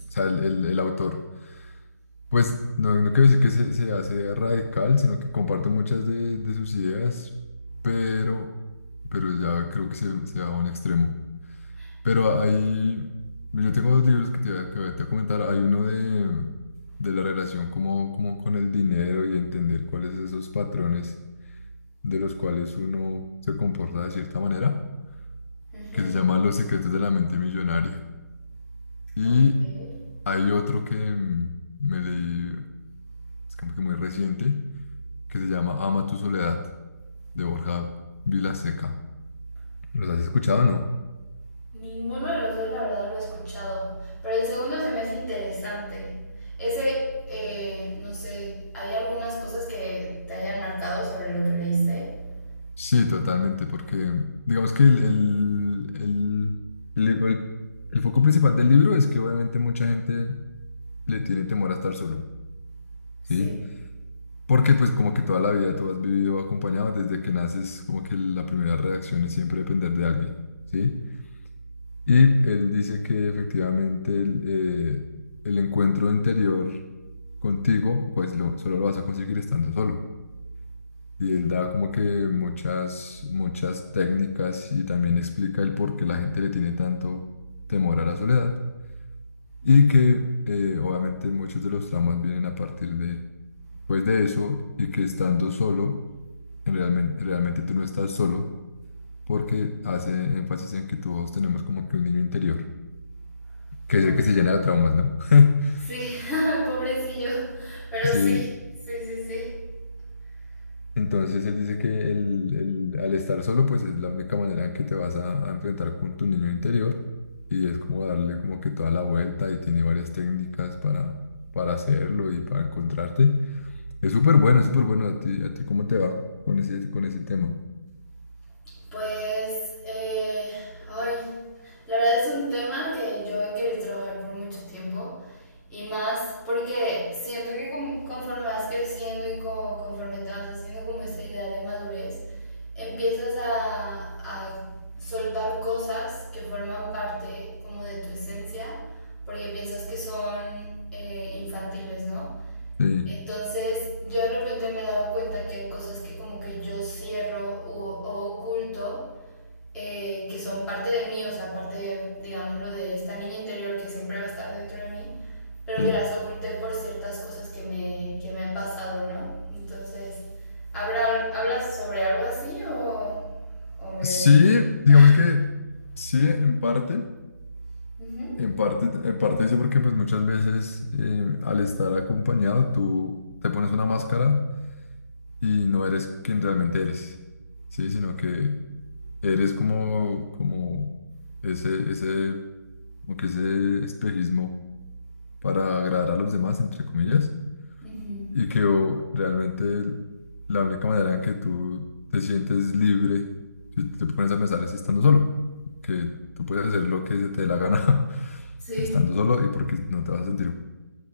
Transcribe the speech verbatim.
O sea, el, el, el autor, pues no, no quiero decir que se, se hace radical, sino que comparte muchas de, de sus ideas, pero, pero ya creo que se, se va a un extremo. Pero hay, yo tengo dos libros que te, que te voy a comentar. Hay uno de, de la relación como, como con el dinero y entender cuáles son esos patrones de los cuales uno se comporta de cierta manera, que se llama Los secretos de la mente millonaria. Y hay otro que me leí, es como que muy reciente, que se llama Ama tu soledad, de Borja Vilaseca. ¿Los has escuchado o no? Ninguno de los dos, la verdad, lo he escuchado, pero el segundo se me hace interesante. Ese, eh, no sé, ¿hay algunas cosas que te hayan marcado sobre lo que leíste? Sí, totalmente, porque digamos que el, el, el, el, el, el foco principal del libro es que obviamente mucha gente le tiene temor a estar solo, ¿sí? Sí. Porque pues como que toda la vida tú has vivido acompañado, desde que naces como que la primera reacción es siempre depender de alguien, ¿sí? Y él dice que efectivamente el, eh, el encuentro interior contigo pues lo, solo lo vas a conseguir estando solo. Y él da como que muchas, muchas técnicas y también explica el por qué la gente le tiene tanto temor a la soledad. Y que eh, obviamente muchos de los traumas vienen a partir de, pues de eso, y que estando solo, realmente, realmente tú no estás solo, porque hace énfasis en que todos tenemos como que un niño interior, que es el que se llena de traumas, ¿no? Sí, pobrecillo, pero sí, sí, sí, sí, sí. Entonces él dice que el, el, al estar solo, pues es la única manera en que te vas a, a enfrentar con tu niño interior, y es como darle como que toda la vuelta, y tiene varias técnicas para, para hacerlo y para encontrarte. Es súper bueno, es súper bueno. ¿A ti, a ti cómo te va con ese, con ese tema? Pues, eh, ay, la verdad es un tema que yo he querido trabajar por mucho tiempo, y más porque siento que conforme vas creciendo y como, conforme te vas haciendo como esta idea de madurez, empiezas a, a soltar cosas que forman parte como de tu esencia, porque piensas que son eh, infantiles, ¿no? Sí. Entonces yo de repente me he dado cuenta que hay cosas que como que yo cierro o, o oculto, eh, que son parte de mí, o sea, parte de, digámoslo, de esta niña interior que siempre va a estar dentro de mí, pero sí, que las oculté por ciertas cosas que me, que me han pasado, ¿no? Entonces, ¿hablas sobre algo así o...? o me... Sí, digamos que sí, en parte. En parte, en parte sí, porque pues muchas veces eh, al estar acompañado tú te pones una máscara y no eres quien realmente eres, ¿sí? Sino que eres como, como ese, ese, como que ese espejismo para agradar a los demás, entre comillas, uh-huh. Y que oh, realmente la única manera en que tú te sientes libre, si te pones a pensar, es estando solo, que tú puedes hacer lo que te dé la gana. Sí. Estando solo, y porque no te vas a sentir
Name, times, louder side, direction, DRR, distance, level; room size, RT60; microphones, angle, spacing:
voice 1, 0.1-1.7 2.3-7.3 7.8-8.5 9.1-11.2 12.0-13.1 13.5-16.5 17.0-21.1 22.0-24.8 25.9-28.0 29.2-29.6 30.3-31.5 31.8-32.6 33.6-34.6 35.3-36.6 37.3-37.9 38.3-39.0 39.9-40.8 52.8-56.5 57.0-57.4 57.9-60.4 61.1-62.2 63.3-63.5 64.5-70.3 70.7-71.0 72.1-75.0 75.4-76.8 77.4-80.0 81.2-87.2 87.7-88.5 89.6-93.2 93.9-96.0 96.7-98.5 99.3-102.6 103.9-105.9 108.1-108.4 111.0-117.0 117.5-121.2 121.6-123.4 124.0-126.2 126.5-127.6 152.8-153.1 165.8-165.9 174.0-175.4 176.0-177.1 178.4-184.4 185.4-187.1 187.7-188.6 189.2-190.9 191.4-192.4 193.1-194.5 195.4-197.3 198.3-200.0 200.5-201.9 202.1-203.3 203.8-205.3 205.8-206.1 206.4-208.5 208.8-210.5, left 5 dB, 50° left, 7 dB, 0.5 m, -23 dB
voice 2, 25.7-26.1 29.2-30.0 41.7-52.3 63.3-63.5 81.2-81.4 103.9-104.5 105.8-108.5 108.9-109.6 128.8-142.5 142.7-152.6 153.1-159.1 159.7-165.4 165.7-170.2 170.7-173.3 173.8-174.5 174.9-175.1 178.0-178.4 197.8-198.3 208.6-209.1, equal, 10° left, -10 dB, 2.7 m, -30 dB
8.0 x 6.6 x 3.4 m, 1.2 s
figure-of-eight pair, 145°, 10 cm